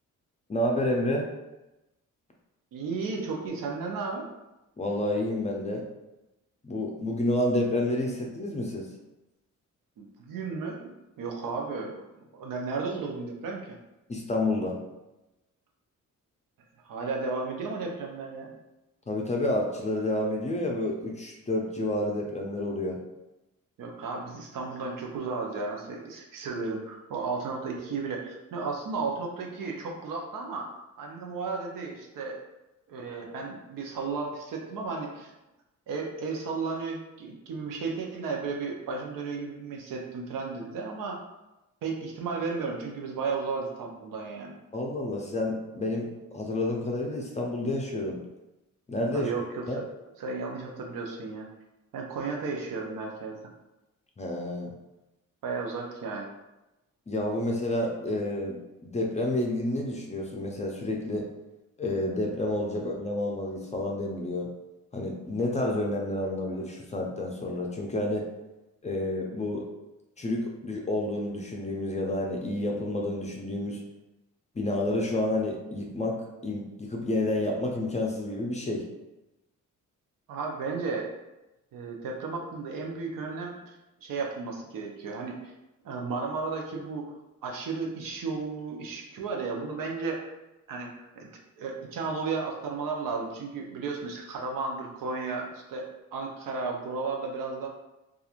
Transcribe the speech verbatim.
Ne haber Emre? İyi, iyi, çok iyi. Senden ne haber? Vallahi iyiyim ben de. Bu bugün olan depremleri hissettiniz mi siz? Bugün mü? Yok abi. Ne- Nerede oldu bugün deprem ki? İstanbul'da. Hala devam ediyor mu depremler ya? Tabii tabii artçıları devam ediyor ya, bu üç dört civarı depremler oluyor. Yok abi biz İstanbul'dan çok uzağız ya. Nasıl his- hissedelim? O altı nokta ikiyi bile. Ne, aslında altı nokta iki çok uzakta ama annem o ara dedi işte e, ben bir sallantı hissettim ama hani ev, ev sallanıyor gi- gibi bir şey değil de böyle bir başım dönüyor gibi mi hissettim falan dedi ama pek ihtimal vermiyorum çünkü biz bayağı uzağız İstanbul'dan yani. Allah Allah, sen benim hatırladığım kadarıyla İstanbul'da yaşıyordun. Nerede Ha, yok yaşıyordun yok sen, sen? sen yanlış hatırlıyorsun ya. Ben Konya'da yaşıyorum merkezde. He. Baya uzak yani. Ya bu mesela e, depremle ilgili ne düşünüyorsun? Mesela sürekli e, deprem olacak, önlem almalıyız falan deniliyor. Hani ne tarz önlemler alınabilir şu saatten sonra? Çünkü hani e, bu çürük dü- olduğunu düşündüğümüz ya da hani iyi yapılmadığını düşündüğümüz binaları şu an hani yıkmak, im- yıkıp yeniden yapmak imkansız gibi bir şey. Abi bence e, deprem hakkında en büyük önlem şey yapılması gerekiyor. Hani e, Marmara'daki bu aşırı iş yoğunluğu, iş yükü var ya bunu bence hani e, e, İç Anadolu'ya aktarmalar lazım. Çünkü biliyorsunuz işte Karaman'dır, Konya, işte Ankara buralarda biraz da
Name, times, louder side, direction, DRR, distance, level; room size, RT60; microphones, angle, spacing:
voice 1, 0.5-1.3 4.8-5.8 6.6-8.9 14.1-14.8 19.1-23.0 44.7-48.2 48.9-49.3 49.7-49.8 54.2-54.7 57.1-58.6 58.8-61.3 61.8-64.5 64.9-68.3 68.8-69.7 70.2-73.8 74.6-78.8, left 1 dB, 20° left, 0 dB, 0.5 m, -29 dB
voice 2, 2.7-4.3 10.0-10.9 11.2-12.0 12.3-13.8 16.8-18.5 23.8-30.7 31.0-32.4 32.9-35.3 35.9-41.2 41.8-44.5 49.1-49.8 50.2-51.5 51.9-53.4 55.4-56.3 80.3-81.1 81.7-83.6 84.0-85.4 85.8-87.1 87.4-90.3 90.7-91.3 91.6-97.7, right 4 dB, 80° right, 1 dB, 0.6 m, -34 dB
2.9 x 2.4 x 2.4 m, 0.98 s
cardioid pair, 95°, 33 cm